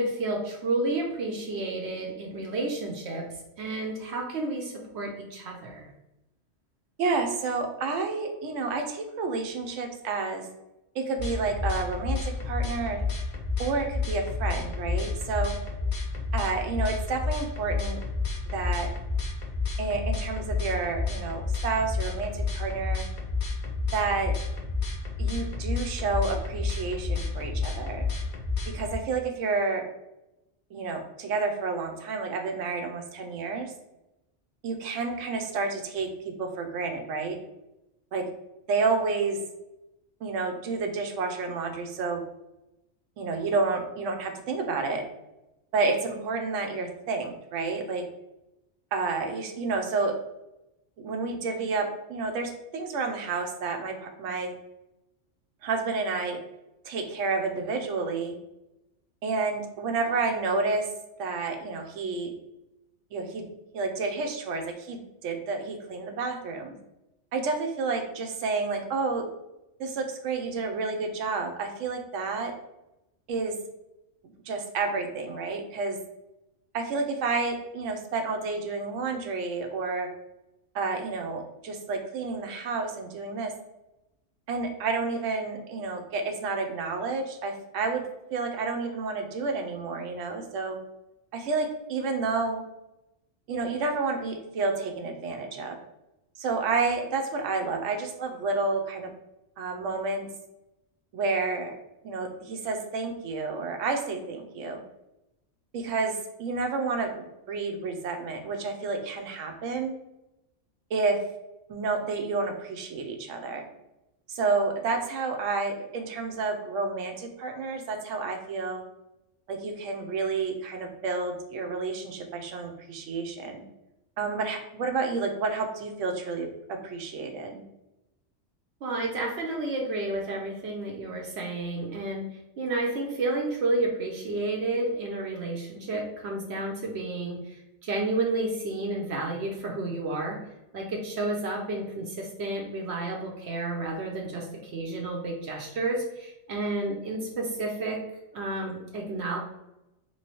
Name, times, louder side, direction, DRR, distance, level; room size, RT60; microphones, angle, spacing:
voice 1, 0.0-3.3 3.6-5.9 128.8-132.3 132.6-137.6 137.8-140.4 140.7-148.0 148.3-149.4, right 2 dB, 65° right, 0 dB, 0.8 m, -31 dB
voice 2, 7.0-10.5 10.9-13.1 13.6-15.6 16.3-18.0 18.5-18.9 19.8-23.1 23.9-24.3 25.2-28.1 28.7-29.8 30.7-33.7 34.6-37.4 38.1-38.2 38.7-39.4 40.2-42.2 43.2-45.0 45.7-48.0 48.9-50.1 51.0-54.5 55.6-56.4 56.8-58.3 59.2-60.8 61.2-62.3 63.1-63.4 63.7-66.7 67.3-69.2 69.8-72.5 73.3-73.5 74.5-76.0 76.7-80.1 80.7-83.5 84.5-88.0 88.3-90.8 91.3-92.6 93.5-95.8 96.4-99.1 99.6-100.3 101.1-101.7 102.0-104.8 105.7-109.9 110.9-111.2 111.7-113.7 114.3-118.8 119.5-123.6 124.2-126.5 126.8-127.6, right 4 dB, 90° right, 3 dB, 1.0 m, -30 dB
sound 1, 11.2-29.0, left 4 dB, 50° left, 0.6 m, -30 dB
3.0 x 3.0 x 2.9 m, 0.91 s
omnidirectional pair, 1.2 m